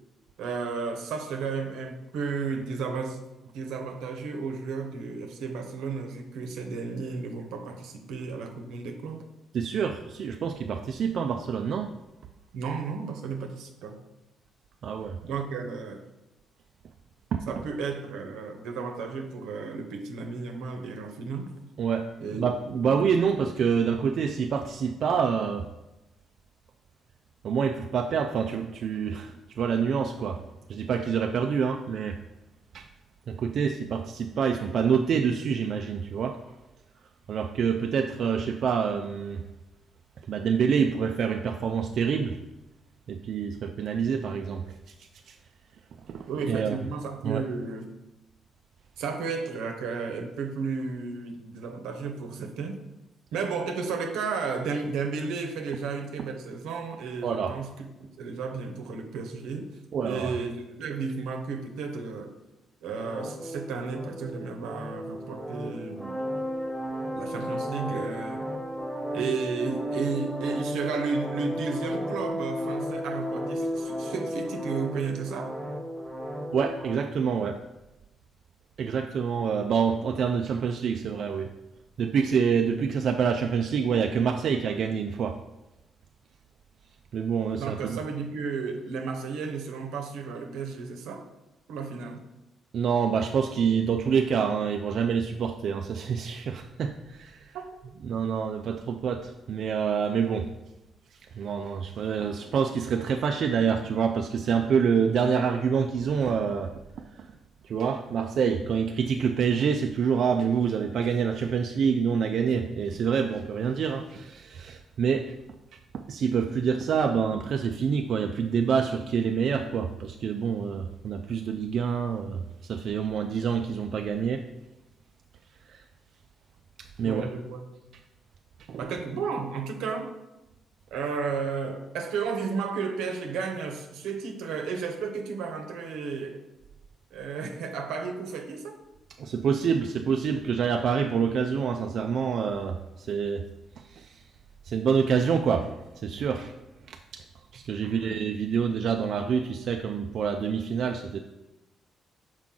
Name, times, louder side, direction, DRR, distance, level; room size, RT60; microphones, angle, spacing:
voice 1, 0.4-3.2 3.5-9.2 12.5-14.0 15.2-16.0 17.5-21.5 22.2-23.0 46.3-47.9 49.0-52.8 53.3-59.7 60.0-62.3 62.8-66.2 67.1-68.4 69.1-75.5 78.9-79.0 87.5-91.2 91.7-92.2 127.0-127.7 128.8-130.1 130.9-136.4 137.1-138.8 147.8-148.2, right 5 dB, 90° right, 5 dB, 0.8 m, -33 dB
voice 2, 9.5-11.9 14.8-15.2 17.3-17.5 21.8-25.7 27.4-30.4 30.7-32.2 32.7-32.9 33.3-36.4 37.3-39.4 40.3-42.4 43.1-44.7 45.0-45.4 46.1-46.8 47.2-47.4 57.2-57.5 59.9-60.4 76.5-77.6 78.8-81.5 82.0-85.4 87.1-88.0 92.7-97.6 98.0-100.5 101.3-107.3 107.6-115.3 115.7-124.5 125.7-125.8 126.8-127.3 128.7-128.8 139.2-143.5 143.8-144.2 144.6-146.5 146.9-147.2 147.5-151.2, right 6 dB, 65° right, 5 dB, 0.3 m, -27 dB
sound 1, 63.0-77.0, equal, 5° right, 0.7 m, -34 dB
5.9 x 4.8 x 3.7 m, 0.97 s
cardioid pair, 90°, 0 cm